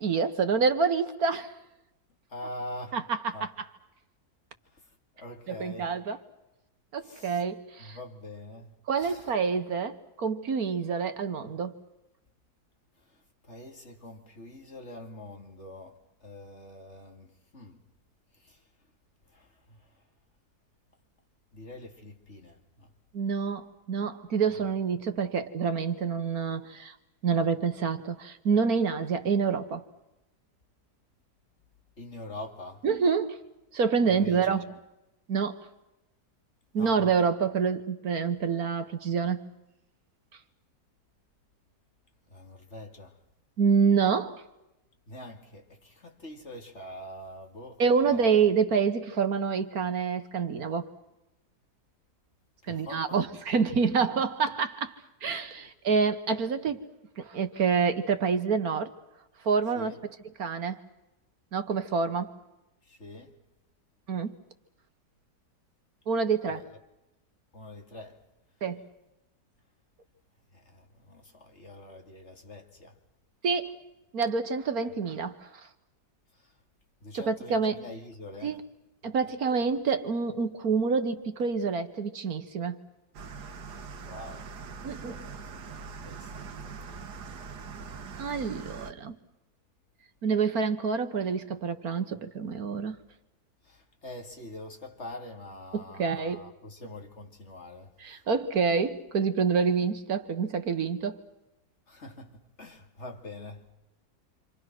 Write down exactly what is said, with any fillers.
Io sono un erborista. Ah, ah, ok, L'ho pensato. Ok. va bene. Qual è il paese con più isole al mondo? Paese con più isole al mondo. Ehm, hmm, direi le Filippine. No, No, no, ti do solo un no. indizio perché veramente non, non l'avrei pensato. Non è in Asia, è in Europa. In Europa? Mhm. Sorprendente, vero? Invece? No, Nord No? Europa per, le- per- per la precisione. La Norvegia? No, Neanche. E che quante isole c'ha? è Boh, uno no. dei, dei paesi che formano il cane scandinavo. Che Scandinavo, formano? scandinavo. E, è presente che che i tre paesi del nord formano una Sì? specie di cane, no? Come forma. Sì? Mm. Uno dei tre. E- uno dei tre? Sì. Eh, non lo so, io allora direi la Svezia. Sì, ne ha duecentoventimila. Cioè duecentoventimila praticamente, isole? sì, è praticamente un, un cumulo di piccole isolette vicinissime. Wow, Mm, mm. hai visto? Allora, ne vuoi fare ancora oppure devi scappare a pranzo perché ormai è ora? Eh sì, devo scappare, Ok, ma possiamo ricontinuare. ok, così prendo la rivincita perché mi sa che hai vinto. Va bene.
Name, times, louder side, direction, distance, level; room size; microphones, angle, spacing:
voice 1, 0.0-1.5 2.9-3.5 5.5-6.2 6.9-8.0 8.9-11.7 23.1-26.9 27.2-29.8 32.8-33.4 33.7-34.6 35.3-35.6 36.7-39.5 43.6-44.4 47.8-50.9 52.7-54.9 55.2-56.8 57.2-58.9 59.4-59.9 60.4-60.8 61.5-62.3 64.1-64.3 66.1-66.6 68.6-68.8 73.4-73.7 74.1-75.5 77.1-77.8 78.4-78.6 79.0-82.8 84.8-85.3 88.2-89.2 90.2-93.0 95.7-96.4 98.0-101.2, right 5 dB, 65° right, 1.8 m, -27 dB
voice 2, 2.3-3.0 3.3-3.5 5.2-6.0 7.0-7.4 7.8-9.3 13.1-17.8 18.4-18.6 19.3-19.9 21.5-22.9 32.0-32.9 34.0-34.6 36.8-37.0 42.3-43.2 45.1-47.8 48.1-48.3 52.6-53.3 55.4-55.7 59.7-60.0 62.8-63.4 66.5-66.7 67.5-68.2 70.5-73.0 76.4-76.5 77.0-78.6 84.1-84.5 84.8-86.7 93.6-98.2 101.9-103.7, left 1 dB, 45° left, 2.8 m, -45 dB
sound 1, 83.1-88.9, right 5 dB, 85° right, 1.8 m, -42 dB
28.5 x 27.0 x 6.1 m
omnidirectional pair, 1.7 m